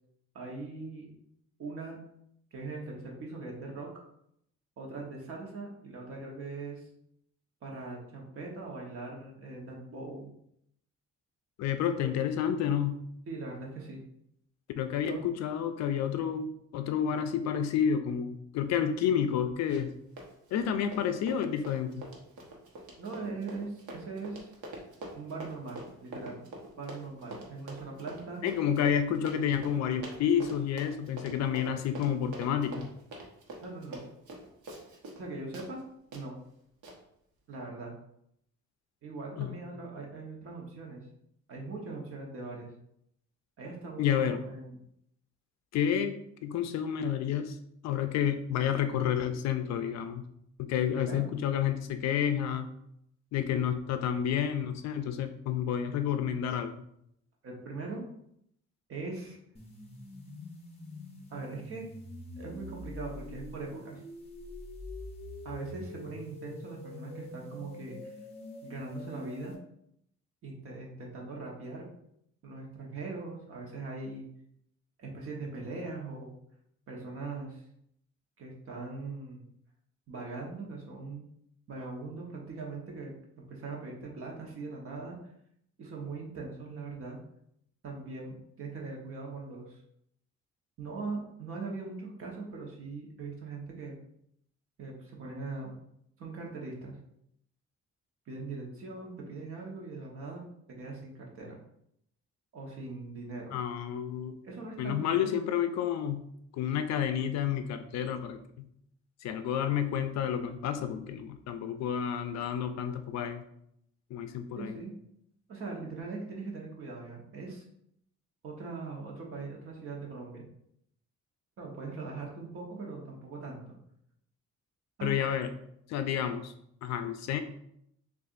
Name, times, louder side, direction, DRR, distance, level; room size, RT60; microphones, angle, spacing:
voice 1, 0.3-1.1 1.6-2.0 2.5-3.9 4.8-6.8 7.6-10.3 12.0-12.1 13.3-14.0 15.0-15.2 23.0-24.5 25.1-26.4 26.8-28.4 33.6-34.0 35.2-35.8 36.1-36.4 37.5-37.9 39.0-41.1 41.5-42.7 43.6-44.8 51.0-51.3 57.4-58.1 58.9-59.4 61.3-61.9 62.4-64.0 65.4-68.1 68.6-69.6 70.4-71.8 72.4-74.3 75.0-76.3 76.9-77.6 78.4-79.5 80.1-81.3 81.7-85.2 85.8-87.2 87.8-89.8 90.8-93.9 94.8-95.7 96.2-97.0 98.3-100.4 100.7-101.6 102.5-103.6 104.4-105.3 114.5-114.9 115.5-117.6 118.4-120.4 121.6-123.8 125.0-125.3, right 3 dB, 50° right, -1 dB, 1.0 m, -41 dB
voice 2, 11.6-13.0 14.8-19.9 20.5-22.1 28.4-32.9 39.4-39.6 44.0-44.4 45.7-46.2 46.4-47.6 47.8-50.2 50.6-52.7 53.3-56.7 103.5-104.4 104.8-106.2 106.5-108.7 109.2-113.4 114.1-114.8 125.0-125.5 125.9-126.5 126.8-127.4, left 9 dB, 65° left, 9 dB, 0.4 m, -30 dB
Run, 19.7-19.9 20.2-35.2 35.5-35.7 36.1-36.2 36.8-37.0, right 1 dB, 85° right, 1.1 m, -45 dB
sound 1, 59.5-69.5, left 2 dB, 20° left, 0.7 m, -45 dB
6.6 x 2.5 x 2.5 m, 0.73 s
cardioid pair, 175°, 29 cm